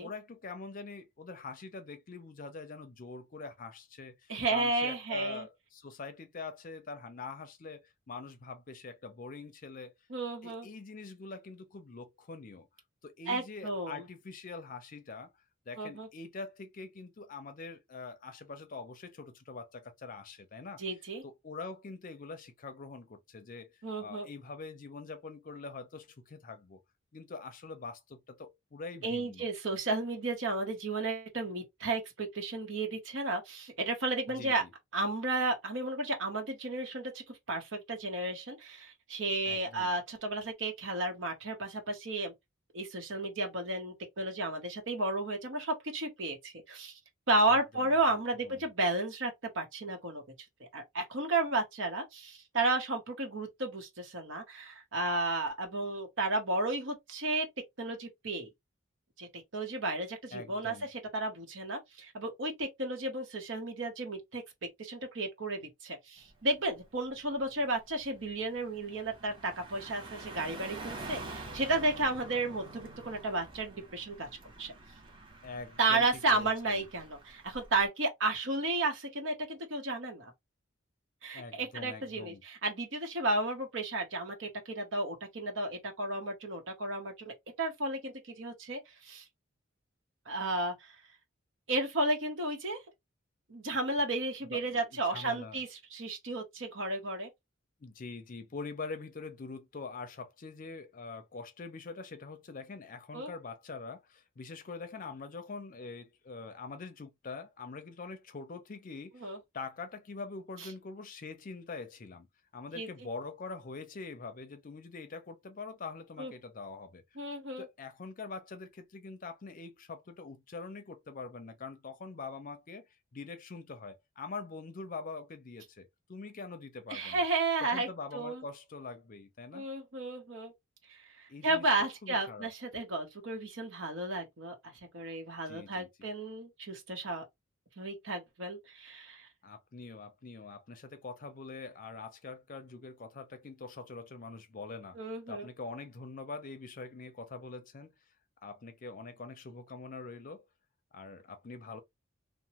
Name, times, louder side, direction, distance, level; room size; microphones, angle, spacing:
voice 1, 0.0-9.9 10.4-12.7 13.0-15.3 15.7-20.8 21.2-23.7 24.0-26.8 27.1-29.5 34.3-34.7 39.5-39.9 47.5-48.6 60.3-60.9 75.4-76.9 81.3-82.4 94.5-95.6 97.8-112.3 112.5-117.0 117.6-122.9 123.1-127.2 127.6-129.7 131.3-131.7 132.0-132.5 135.5-135.9 139.4-145.0 145.3-147.9 148.4-150.4 150.9-151.8, left 4 dB, 45° left, 0.5 m, -44 dB
voice 2, 4.3-5.5 10.1-10.7 13.3-14.0 15.8-16.1 20.8-21.2 23.8-24.3 29.0-34.6 34.9-42.3 42.7-47.0 47.3-50.2 50.6-57.5 57.8-58.5 59.2-64.4 64.8-74.3 74.6-74.7 75.8-80.3 81.2-89.2 90.3-90.9 91.7-92.8 93.5-97.3 103.1-103.3 109.2-109.4 112.7-112.9 116.2-116.3 117.2-117.7 126.9-127.9 128.1-128.4 129.5-130.5 130.9-137.2 137.8-139.3 144.9-145.5, right 2 dB, 70° right, 0.9 m, -33 dB
Car passing by, 66.3-66.5 66.9-77.9, right 2 dB, 25° right, 0.7 m, -47 dB
2.9 x 2.1 x 2.8 m
head